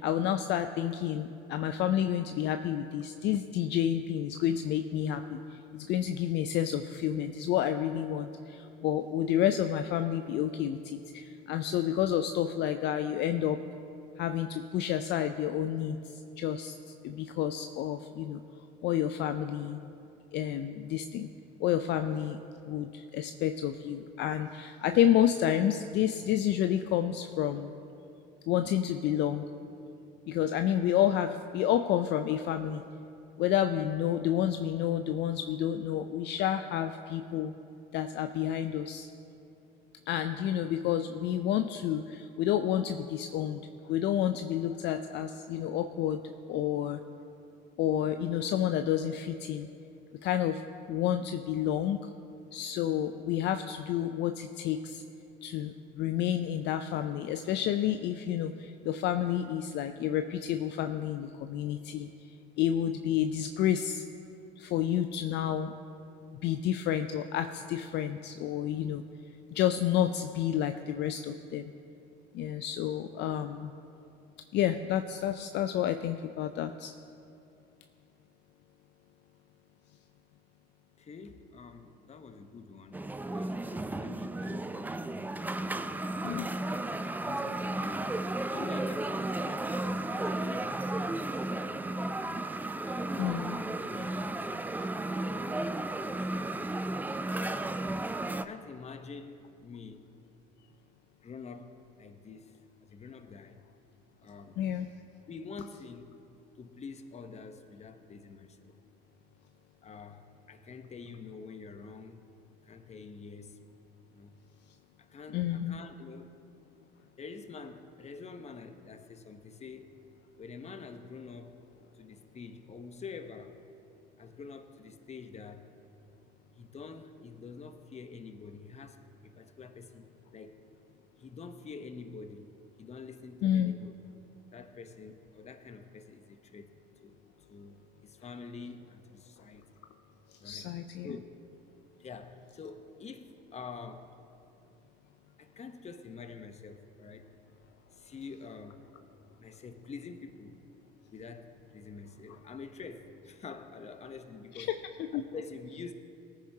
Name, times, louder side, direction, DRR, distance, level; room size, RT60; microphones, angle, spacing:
voice 1, 0.0-5.4 5.7-13.6 14.2-16.0 16.4-16.7 17.0-18.4 18.8-19.8 20.3-21.3 21.6-22.4 22.7-27.7 28.5-29.4 30.3-32.8 33.4-37.5 37.9-39.1 40.1-46.2 46.5-47.0 47.8-49.7 50.2-50.6 50.9-52.1 52.5-55.0 55.4-62.1 62.6-64.0 64.6-65.7 66.4-69.0 69.5-71.6 72.3-73.7 74.5-76.9 86.2-86.5 93.2-93.5 104.6-104.9 115.3-115.8 133.4-133.7 140.4-141.1 154.5-154.7 155.1-155.2, left 10 dB, 55° left, 8 dB, 0.5 m, -30 dB
voice 2, 81.0-83.1 83.3-85.1 85.7-86.1 87.0-88.1 88.5-91.4 91.8-91.9 92.8-94.7 95.3-95.6 96.0-96.4 97.4-97.9 98.3-100.0 101.2-102.6 102.8-103.6 104.2-104.7 105.3-106.2 106.5-108.8 109.8-112.3 112.6-113.6 114.1-114.3 115.0-116.3 117.2-119.9 120.4-121.6 121.9-123.6 124.2-125.8 126.6-130.6 131.2-132.5 132.8-133.9 134.5-136.7 137.0-137.2 137.5-139.8 140.4-140.7 141.0-141.3 142.0-144.1 145.4-147.3 147.9-148.9 149.4-150.6 151.1-154.7 155.1-155.9, left 5 dB, 30° left, 9 dB, 0.9 m, -47 dB
sound 1, 82.9-98.5, right 2 dB, 10° right, 0.4 m, -34 dB
18.0 x 9.6 x 2.8 m, 2.6 s
hypercardioid pair, 75°, 21 cm